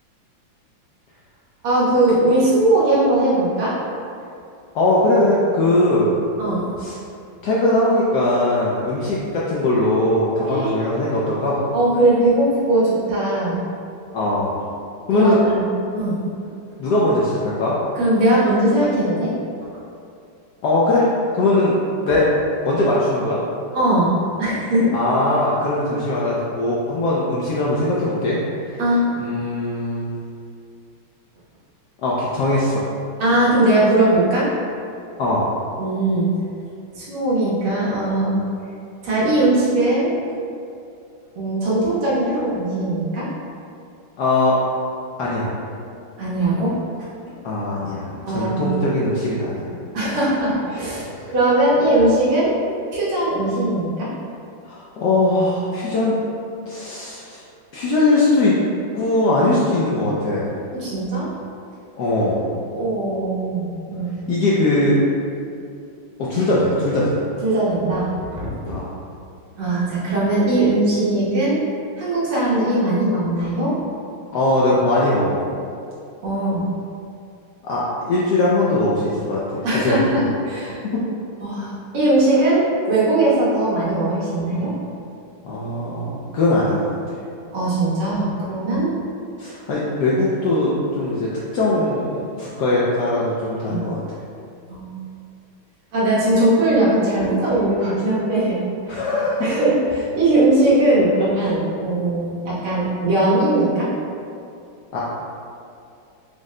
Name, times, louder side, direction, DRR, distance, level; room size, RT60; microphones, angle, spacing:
voice 1, 1.6-3.7 6.4-6.7 10.5-10.8 11.7-13.6 15.1-15.6 16.0-16.2 18.0-19.3 23.7-24.1 24.4-24.9 28.8-29.1 33.2-34.5 35.8-36.3 37.0-38.4 39.0-40.1 41.4-43.3 46.2-46.8 48.2-48.8 49.9-52.5 52.9-54.1 60.7-61.3 62.7-64.4 67.4-68.6 69.5-71.6 72.0-73.7 76.2-76.6 79.6-80.7 81.4-82.6 82.9-84.7 87.5-88.9 93.7-93.8 94.7-94.9 95.9-98.6 98.8-99.0 99.4-103.9, right 1 dB, 90° right, -8 dB, 2.0 m, -19 dB
voice 2, 4.7-6.2 6.8-7.0 7.4-11.6 14.1-14.6 15.1-15.4 16.8-17.8 20.6-21.1 21.3-21.8 22.0-22.3 22.6-23.4 24.9-28.8 29.2-30.1 32.0-32.8 35.2-35.5 44.2-44.6 45.2-45.5 47.4-49.6 51.1-51.3 54.6-56.2 56.7-57.4 57.7-58.5 58.9-60.5 62.0-62.5 64.3-65.0 66.2-67.2 68.7-68.9 74.3-75.5 77.6-80.2 80.9-81.0 85.4-87.0 89.4-94.0 98.9-99.5 104.9-105.0, left 2 dB, 75° left, -6 dB, 0.9 m, -20 dB
5.2 x 2.1 x 3.6 m, 2.5 s
omnidirectional pair, 2.3 m